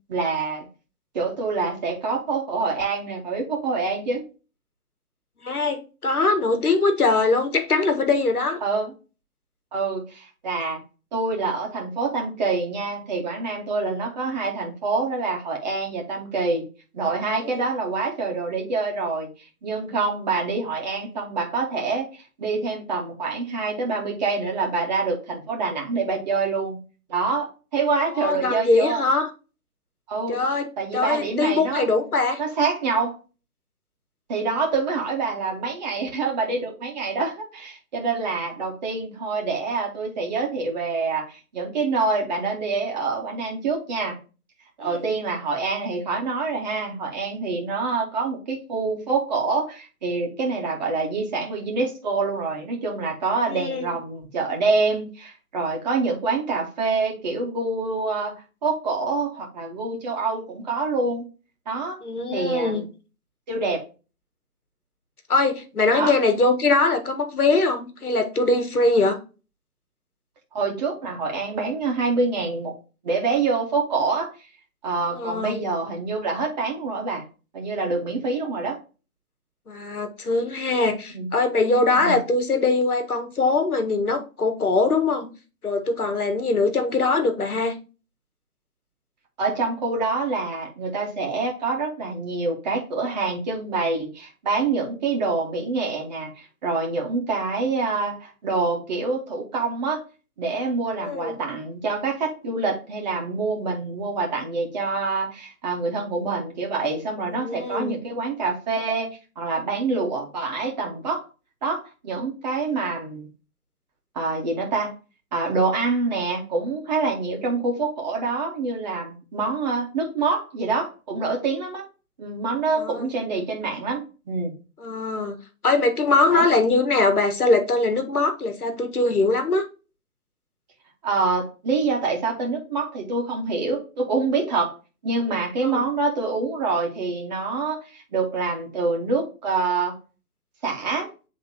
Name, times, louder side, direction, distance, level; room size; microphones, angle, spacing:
voice 1, 0.1-0.7 1.1-4.2 8.6-8.9 9.7-10.8 11.1-16.7 16.9-19.3 19.6-26.8 27.1-29.0 30.1-30.4 30.8-31.9 32.4-33.2 34.3-44.2 44.8-58.3 58.6-61.2 61.6-62.0 62.3-62.8 63.5-63.8 65.9-66.1 70.5-72.7 73.0-74.3 74.8-77.2 77.5-78.8 80.8-81.3 81.9-82.2 89.4-100.0 100.4-109.1 109.3-111.2 111.6-113.3 114.1-114.9 115.3-121.8 122.2-124.5 126.3-126.4 131.0-134.7 135.0-140.0 140.6-141.1, right 4 dB, 25° right, 1.7 m, -26 dB
voice 2, 5.4-8.6 17.4-17.6 28.1-29.3 30.3-32.4 44.8-45.2 53.4-53.9 62.0-62.8 65.3-69.2 75.1-75.6 79.7-85.3 85.6-87.8 101.0-101.4 107.3-108.0 122.7-123.0 124.8-125.4 125.6-129.6 135.6-135.8, left 3 dB, 65° left, 1.7 m, -22 dB
10.5 x 3.6 x 2.9 m
figure-of-eight pair, 150°, 47 cm